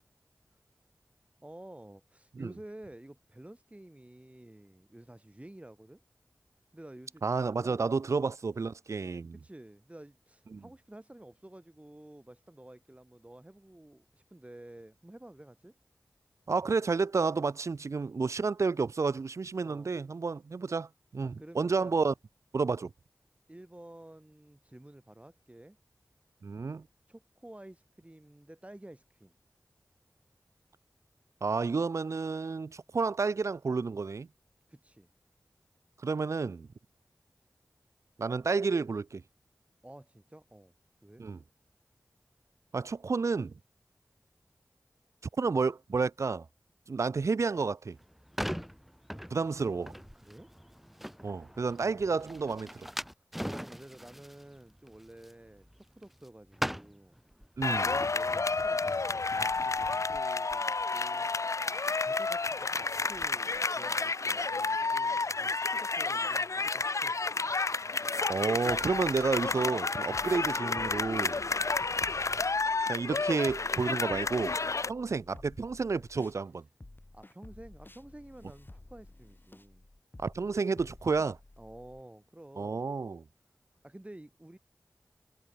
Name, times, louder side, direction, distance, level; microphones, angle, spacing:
voice 1, 1.4-6.0 6.7-7.2 7.5-8.0 9.4-15.7 19.6-20.0 21.2-22.0 23.5-25.8 27.1-29.3 34.7-35.1 39.8-40.7 41.0-41.2 48.2-48.3 49.3-50.5 53.1-57.2 57.7-67.5 71.5-71.8 77.1-79.8 81.6-82.9 83.8-84.6, right 1 dB, 20° right, 3.4 m, -51 dB
voice 2, 7.2-9.4 10.5-10.6 16.5-22.1 22.5-22.9 26.4-26.9 31.4-34.3 36.0-36.7 38.2-39.2 41.2-41.4 42.7-43.5 45.4-46.5 46.9-48.0 49.3-49.9 51.2-52.9 57.6-57.9 68.3-71.4 72.9-74.6 74.9-76.6 80.2-81.4 82.6-83.2, right 4 dB, 55° right, 0.3 m, -30 dB
sound 1, 47.9-56.3 56.5-60.2, equal, 5° right, 3.9 m, -41 dB
sound 2, 57.6-74.9, left 3 dB, 60° left, 0.8 m, -31 dB
sound 3, 68.7-69.7 70.1-76.4 76.8-82.0, left 2 dB, 35° left, 4.8 m, -53 dB
cardioid pair, 40°, 6 cm